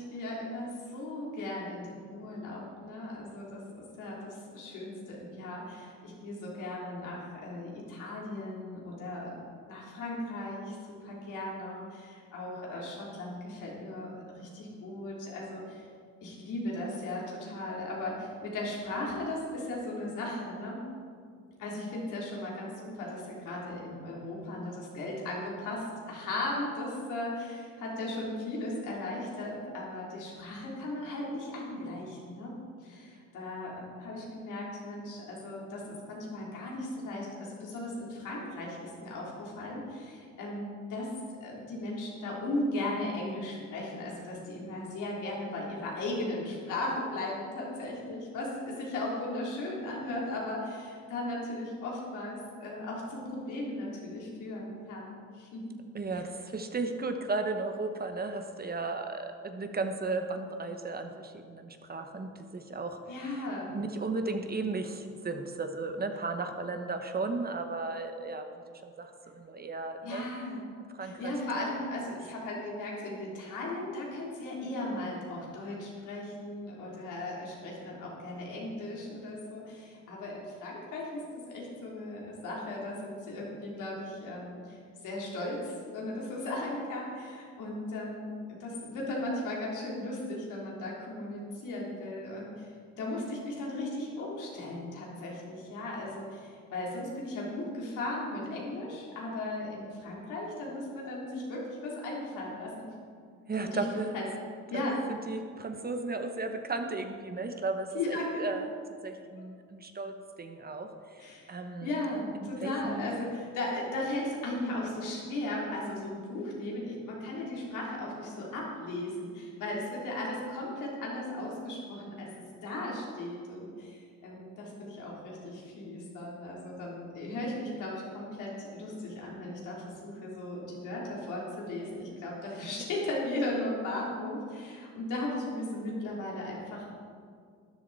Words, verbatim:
ja immer so gerne in den Urlaub, ne? Also, das ist ja das Schönste im Jahr. Ich gehe so gerne nach, äh, Italien oder nach Frankreich super gerne. Auch, äh, Schottland gefällt mir richtig gut. Also, ich liebe das ja total. Aber mit der Sprache, das ist ja so 'ne Sache, ne? Also, ich finde es ja schon mal ganz super, dass sie grade in Europa, ne, das Geld angepasst haben. Das, äh, hat ja schon vieles erleichtert, aber die Sprache kann man halt nicht angleichen, ne? Da, ähm, habe ich gemerkt, Mensch, also, das ist manchmal gar nicht so leicht. Also, besonders in Frankreich ist mir aufgefallen, ähm, dass, äh, die Menschen da ungerne Englisch sprechen, also, dass die immer sehr gerne bei ihrer eigenen Sprache bleiben tatsächlich, was sich ja auch wunderschön anhört, aber dann natürlich oftmals, äh, auch zu Problemen natürlich führen, ja. Ja, das verstehe ich gut. Grade in Europa, ne, hast du ja, äh, 'ne ganze Bandbreite an verschiedenen Sprachen, die sich auch Ja. nicht unbedingt ähnlich sind. Also, ne, paar Nachbarländer schon, aber ja, wie du schon sagst, so nur eher, Ja. ne, Ja, Frankreich vor allem also, ich habe halt gemerkt, so in Italien, da können sie ja eher mal auch Deutsch sprechen oder sprechen dann auch gerne Englisch oder so. Aber in Frankreich ist das echt so 'ne Sache, da sind sie irgendwie, glaube ich, ähm, sehr stolz, wenn man das so sagen kann. Und, ähm, das wird dann manchmal ganz schön lustig, wenn man da kommunizieren will. Und da musste ich mich dann richtig umstellen tatsächlich, ja. Also, weil sonst bin ich ja gut gefahren mit Englisch, aber in Frankreich, da muss man dann sich wirklich was einfallen lassen. Ja, Und ich dafür als dafür ja. sind die Franzosen ja auch sehr bekannt irgendwie, ne? Ich glaube, es ist Ja, echt, äh, genau. tatsächlich 'n 'n Stolzding auch. Ähm, Ja, in total. welchen Also, da da fällt's einem ja auch so schwer also, so 'n Buch nehmen ich man kann ja die Sprache auch nicht so ablesen, weil es wird ja alles komplett anders ausgesprochen, als es dasteht. Und, ähm, das finde ich auch richtig fies dann. Also, dann höre ich mich, glaube ich, komplett lustig an, wenn ich da versuche, so die Wörter vorzulesen. Ich glaube, da versteht dann jeder nur 'n Bahnhof. Und da habe ich mir so mittlerweile einfach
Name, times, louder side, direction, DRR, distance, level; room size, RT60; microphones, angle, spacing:
voice 1, 0.0-9.4 9.7-15.9 16.2-20.8 21.6-32.5 32.8-41.1 41.4-55.7 63.1-63.7 70.0-70.7 71.0-84.8 85.0-102.8 103.6-104.2 104.7-105.0 107.9-108.7 109.3-109.4 111.2-111.6 111.8-136.9, left 1 dB, 85° left, -4 dB, 3.5 m, -37 dB
voice 2, 55.9-63.0 63.7-70.2 70.9-71.6 103.5-104.2 105.1-108.7 109.0-110.1 110.4-111.2 111.5-111.9 112.4-113.2, right 3 dB, 30° right, 6 dB, 1.2 m, -35 dB
12.5 x 11.0 x 4.2 m, 2.1 s
cardioid pair, 90°, 30 cm